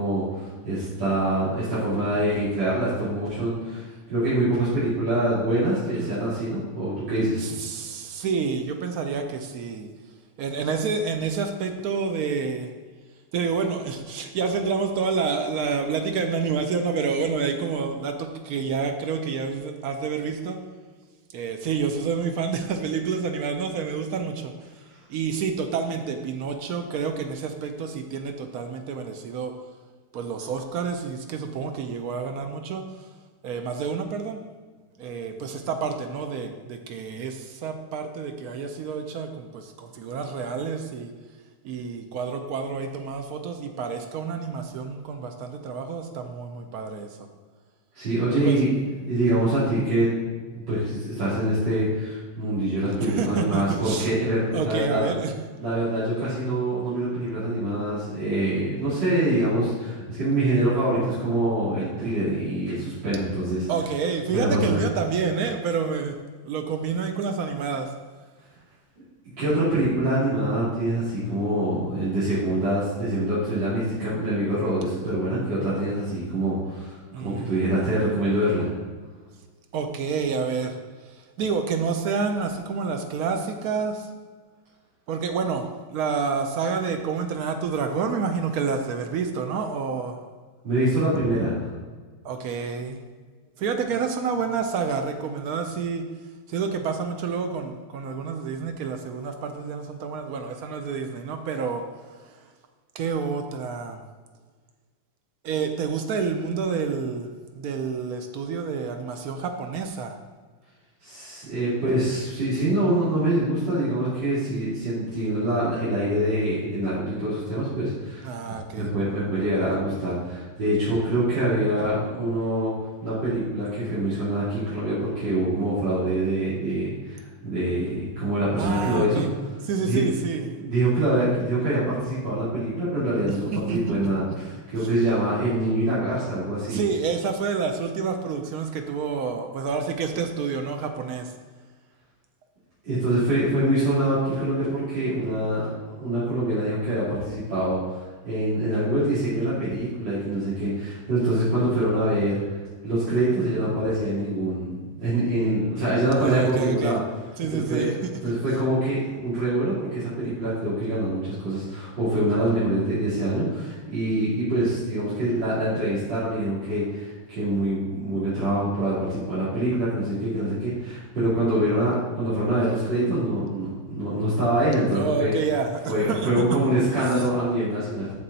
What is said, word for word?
como esta, esta forma de crearla, stop motion. Creo que hay muy pocas películas buenas que sean así, ¿no? ¿O tú qué dices? Sí, yo pensaría que sí. En, en ese, en ese aspecto de, de, bueno, ya centramos toda la, la plática en animación, ¿no? Pero bueno, hay como dato que ya creo que ya has de haber visto. Eh, sí, yo soy muy fan de las películas animadas, no sé, me gustan mucho. Y sí, totalmente, Pinocho creo que en ese aspecto sí tiene totalmente merecido pues los Oscars, y es que supongo que llegó a ganar mucho, eh, más de uno, perdón. Eh, pues esta parte, ¿no? De, de que esa parte de que haya sido hecha con, pues, con figuras reales y, y cuadro a cuadro ahí tomadas fotos y parezca una animación con bastante trabajo, está muy, muy padre eso. Sí, oye, y, y digamos a ti que pues estás en este mundillo de las películas animadas, porque okay, la, la, la verdad yo casi no, no miro películas animadas, eh, no sé, digamos, es que mi género favorito es como el thriller y el suspense, entonces... Ok, fíjate que el mío también, ¿eh? Pero me, lo combino ahí con las animadas. ¿Qué otra película animada tienes así como de segundas, de segunda opción? La mística, mi amigo Robot es súper buena. ¿Qué otra tienes así como, como que tú dijeras, te recomiendo verla? Ok, a ver. Digo, que no sean así como las clásicas. Porque, bueno, la saga de Cómo entrenar a tu dragón, me imagino que la has de haber visto, ¿no? O... Me he visto la primera. Ok. Fíjate que esa es una buena saga, recomendada así. Sí, es lo que pasa mucho luego con, con algunas de Disney, que las segundas partes ya no son tan buenas. Bueno, esa no es de Disney, ¿no? Pero, ¿qué otra? Eh, ¿Te gusta el mundo del, del estudio de animación japonesa? Eh, pues sí, sí, no, no, no me gusta, digamos que si, si entiendo la, el aire de, de Naruto y todos esos temas, pues ah, okay. me, puede, me puede llegar a gustar. De hecho, creo que había uno, una película que fue muy sonada aquí en Colombia porque hubo como fraude de, de, de como la persona ah, que lo hizo. Sí, sí, sí, sí. Dijo que, la, dijo que había participado en la película, pero en realidad no participó en nada. Creo que se llama El Niño y la Garza, algo así. Sí, esa fue de las últimas producciones que tuvo, pues ahora sí que este estudio, ¿no? Japonés. Entonces fue, fue muy sonado aquí en Colombia porque una, una colombiana dijo que había participado en, en algo del diseño de la película y no sé qué. Pero entonces cuando fueron a ver los créditos, ella no aparecía en ningún... En, en, o sea, ella no aparecía por ningún lado. Sí, sí, sí. Entonces fue como que un revuelo porque esa película creo que ganó muchas cosas, o fue una de las mejores de, de ese año. Y, y pues digamos que la, la entrevistaron y dijeron que, que muy, muy de trabajo por haber participado en la película, que no sé qué, que no sé qué, pero cuando, vieron a, cuando fueron a ver los créditos no, no, no estaba ella, entonces no, fue, okay, yeah. fue, fue como un escándalo a nivel nacional.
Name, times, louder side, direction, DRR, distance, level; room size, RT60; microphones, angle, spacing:
voice 1, 0.0-7.4 47.9-48.7 49.0-55.0 55.6-63.7 64.3-64.8 69.4-77.0 77.2-78.7 90.6-91.6 111.0-118.3 118.8-122.7 123.0-129.2 129.9-130.1 130.6-136.8 142.8-145.7 146.0-147.9 148.3-157.0 157.7-175.3 175.9-178.1, right 1 dB, 55° right, -13 dB, 3.5 m, -25 dB
voice 2, 7.4-9.9 10.4-12.7 13.3-20.6 21.3-24.5 25.1-29.5 30.1-33.1 33.4-34.4 35.0-41.1 41.6-47.1 48.4-48.6 53.0-54.1 54.5-55.3 63.7-66.1 66.4-67.9 77.1-77.9 79.7-80.7 81.1-84.1 85.1-90.2 92.2-93.0 93.6-96.0 96.5-101.8 102.2-102.4 102.9-104.0 105.4-107.3 107.5-110.2 118.2-118.9 128.6-129.3 129.7-130.5 133.5-133.9 134.8-134.9 136.6-141.3 155.4-157.0 157.4-158.1 174.9-176.3, right 5 dB, 85° right, 5 dB, 0.8 m, -28 dB
8.5 x 6.9 x 4.0 m, 1.5 s
omnidirectional pair, 2.4 m